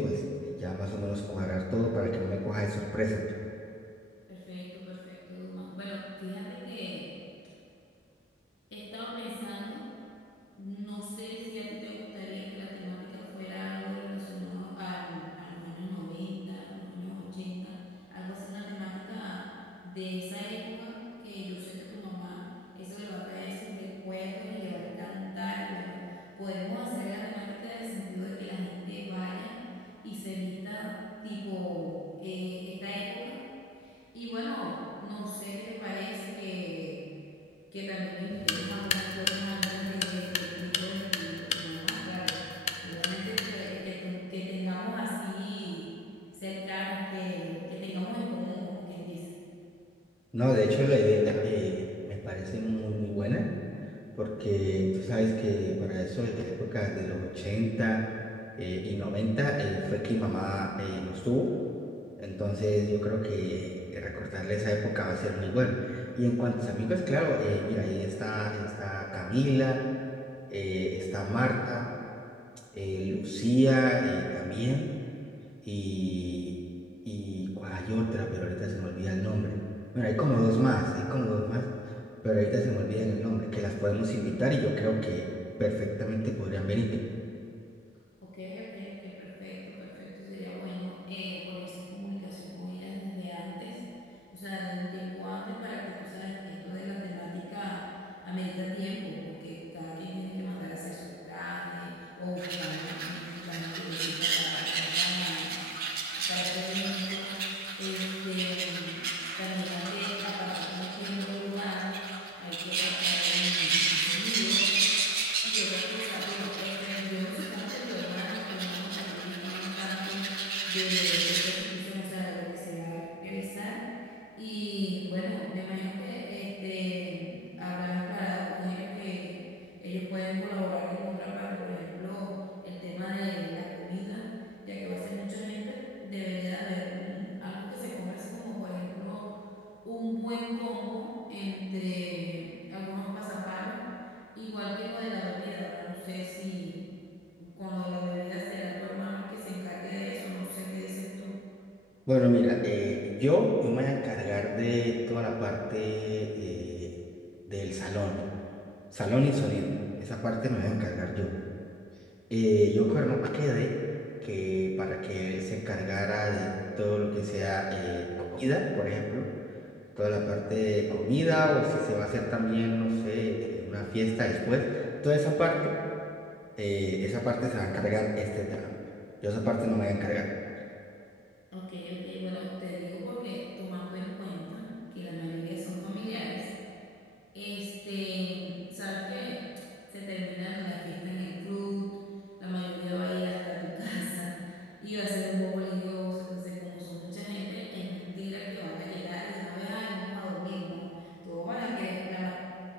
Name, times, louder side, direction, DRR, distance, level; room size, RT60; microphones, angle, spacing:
voice 1, 0.0-3.2 50.3-53.5 54.1-58.1 58.6-61.5 62.2-69.9 70.5-71.9 72.7-74.9 75.6-76.6 77.1-79.6 79.9-82.0 82.2-85.3 85.6-86.9 152.1-157.0 157.5-158.2 158.9-161.4 162.3-163.8 164.2-169.3 170.0-175.7 176.6-178.7 179.2-180.3, equal, 5° left, -2 dB, 0.8 m, -29 dB
voice 2, 4.3-7.2 8.7-9.8 10.6-17.8 18.1-19.4 19.8-21.0 21.2-22.4 22.7-29.5 30.0-31.0 31.2-33.4 33.8-37.1 37.7-42.4 42.8-45.9 46.4-49.2 88.2-93.8 94.3-105.6 106.3-109.0 109.4-111.9 112.4-114.7 115.0-120.3 120.7-132.3 132.6-134.2 134.6-139.3 139.8-144.1 144.3-146.8 147.4-151.4 170.5-170.8 181.5-186.4 187.3-189.4 189.9-191.9 192.4-202.3, left 1 dB, 85° left, -7 dB, 1.3 m, -37 dB
sound 1, 38.3-43.8, left 5 dB, 40° left, 0.4 m, -35 dB
sound 2, 102.4-121.6, right 4 dB, 55° right, 0.9 m, -32 dB
10.5 x 3.8 x 6.8 m, 2.6 s
head